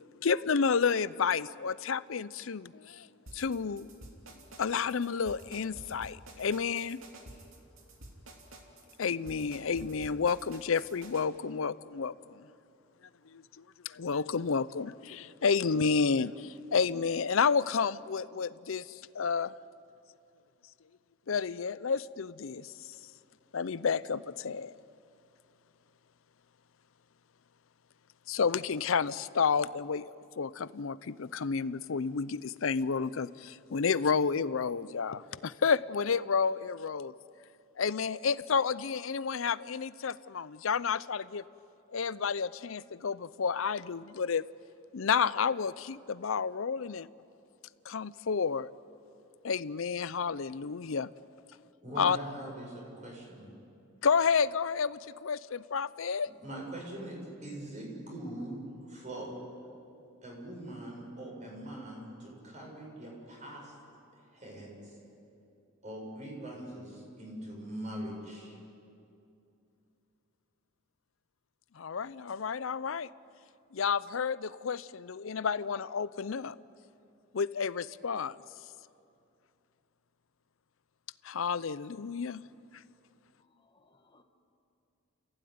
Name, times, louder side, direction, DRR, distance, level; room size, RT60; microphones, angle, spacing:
voice 1, 0.2-3.1 3.3-3.9 4.6-7.0 9.0-12.4 13.3-19.5 21.3-22.9 23.5-24.8 28.3-30.1 30.4-37.1 37.8-41.4 41.9-44.4 44.9-47.1 47.9-48.7 49.4-51.1 52.0-52.2 54.0-56.3 71.8-73.1 73.7-76.6 77.3-78.4 81.2-82.4, left 5 dB, 70° left, 17 dB, 0.5 m, -30 dB
sound 1, 3.3-11.2, right 2 dB, 70° right, 2.9 m, -50 dB
voice 2, 51.8-53.5 56.4-58.6 58.9-59.3 60.2-63.7 64.3-64.9 65.8-68.6, right 1 dB, 35° right, -1 dB, 6.8 m, -42 dB
voice 3, 83.4-84.2, left 3 dB, 25° left, 5 dB, 1.6 m, -66 dB
30.0 x 15.5 x 9.5 m, 2.6 s
head